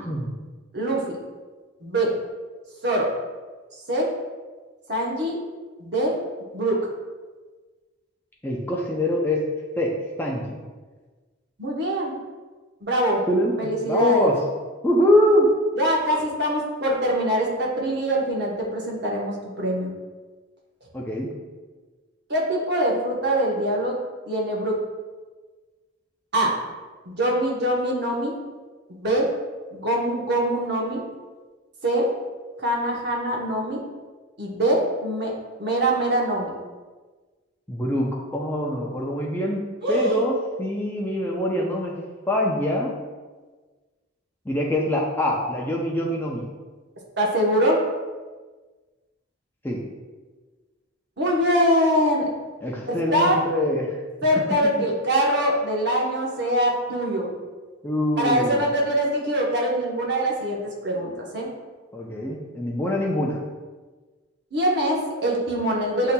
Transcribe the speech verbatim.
Luffy. B. Zoro. C. Sanji. D. Brook. El cocinero es C. Sanji. Muy bien. Bravo. Felicidades. ¡Vamos! Uh-huh. Ya casi estamos por terminar esta trivia y al final te presentaremos tu premio. Ok. ¿Qué tipo de fruta del diablo tiene Brook? A. Yomi Yomi Nomi. B. Gomu Gomu Nomi. C. Hana Hana Nomi. Y D. Me, Mera Mera Nomi. Brook. Oh, no me acuerdo muy bien, pero si mi memoria no me falla, diría que es la A, la Yomi Yomi Nomi. ¿Estás seguro? Sí. Muy bien. Excelente. Está cerca de que el carro del año sea tuyo. Uh. Para eso no te tienes que equivocar en ninguna de las siguientes preguntas, ¿eh? Ok, en ninguna, ninguna. ¿Quién es el timonel de los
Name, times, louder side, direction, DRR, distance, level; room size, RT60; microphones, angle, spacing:
voice 1, 0.7-1.2 1.8-2.1 2.8-3.1 3.9-4.1 4.9-5.4 5.8-6.2 6.5-6.8 11.6-12.1 12.8-13.2 13.6-14.3 15.8-19.9 22.3-23.9 24.3-24.8 26.3-26.6 27.1-28.3 28.9-29.3 29.7-31.0 31.8-32.1 32.6-33.8 34.4-35.3 35.6-36.5 39.8-40.2 47.2-47.8 51.2-52.3 52.9-53.4 54.2-57.3 58.2-61.5 64.5-66.1, right 1 dB, 55° right, -2 dB, 0.9 m, -23 dB
voice 2, 8.4-9.4 9.8-9.9 10.2-10.6 13.3-14.4 14.8-15.5 20.9-21.3 37.7-39.6 39.9-42.0 42.3-42.9 44.5-46.5 49.6-49.8 52.6-53.9 57.8-58.6 61.9-63.4, left 1 dB, 10° left, -3 dB, 0.4 m, -24 dB
8.1 x 2.8 x 2.2 m, 1.3 s
head